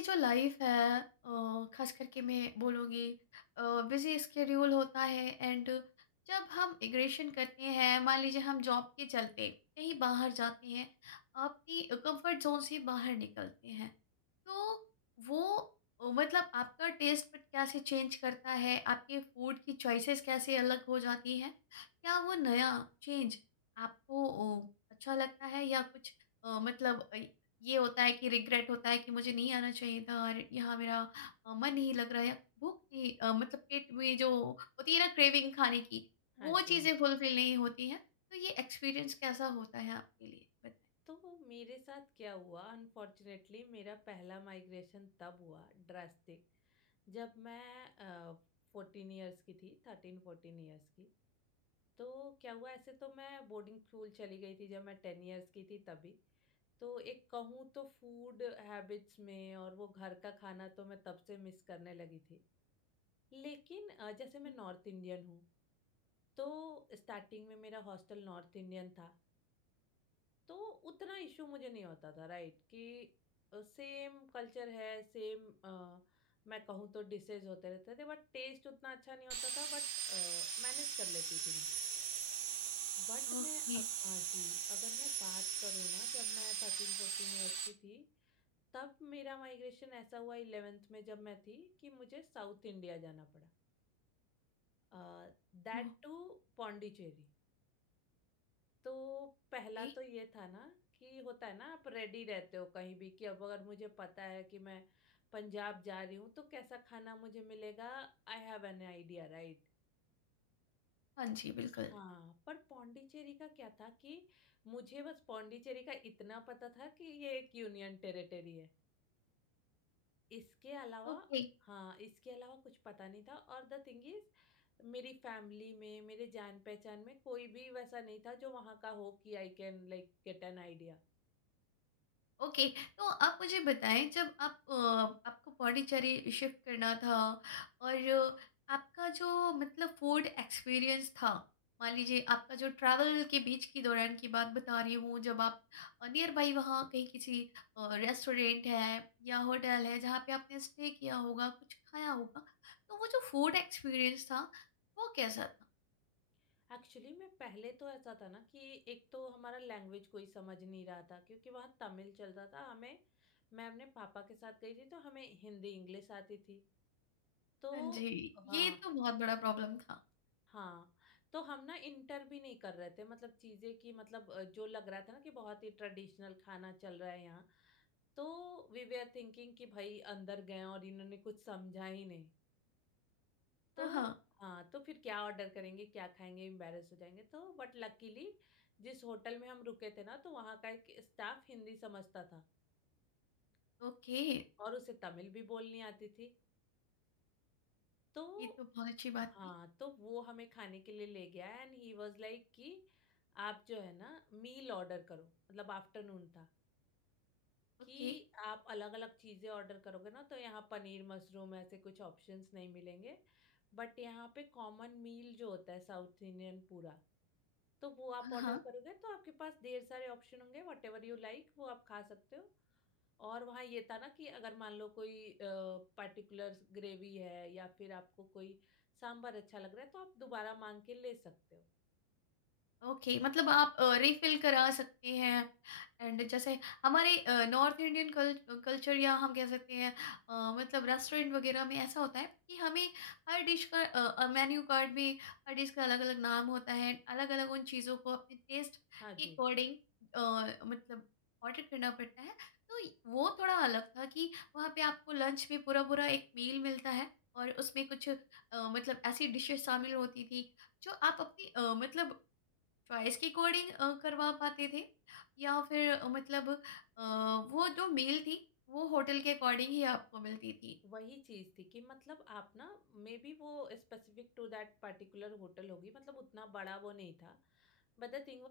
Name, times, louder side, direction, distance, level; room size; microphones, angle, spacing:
voice 1, 0.0-5.8 6.3-13.9 14.5-14.8 15.2-15.6 16.0-17.2 17.5-23.4 23.8-24.7 25.0-25.9 26.4-27.3 27.6-36.0 36.4-38.0 38.3-40.4 83.3-83.8 95.7-95.9 99.8-99.9 111.2-111.9 121.1-121.5 132.4-141.4 141.8-147.5 147.8-151.5 151.9-152.3 152.6-154.6 155.0-155.5 167.7-170.0 183.8-184.1 193.8-194.4 198.8-199.3 208.0-208.2 218.2-218.6 232.8-248.2 248.5-249.8 250.1-251.0 251.4-257.1 257.3-260.4 260.8-262.1 262.9-268.4 268.7-270.7, left 10 dB, 80° left, 0.4 m, -36 dB
voice 2, 36.4-36.9 41.1-46.4 46.8-48.4 48.7-51.1 52.0-56.1 56.8-62.4 63.3-65.4 66.4-69.1 70.5-73.1 73.5-76.0 76.5-81.7 83.0-88.0 88.7-93.5 94.9-97.3 98.8-109.6 111.8-118.7 120.3-121.3 121.7-122.6 122.8-131.0 156.7-166.6 167.6-168.0 168.3-168.8 170.5-177.8 178.2-182.3 183.8-184.1 184.4-192.4 194.6-196.3 198.1-198.6 199.2-202.8 203.3-206.5 207.8-217.0 217.8-222.5 223.2-231.6 248.9-249.4 270.8-278.5, left 6 dB, 25° left, 0.5 m, -50 dB
sound 1, 79.3-87.7, right 8 dB, 50° right, 0.7 m, -40 dB
4.7 x 2.1 x 3.1 m
supercardioid pair, 160°, 0 cm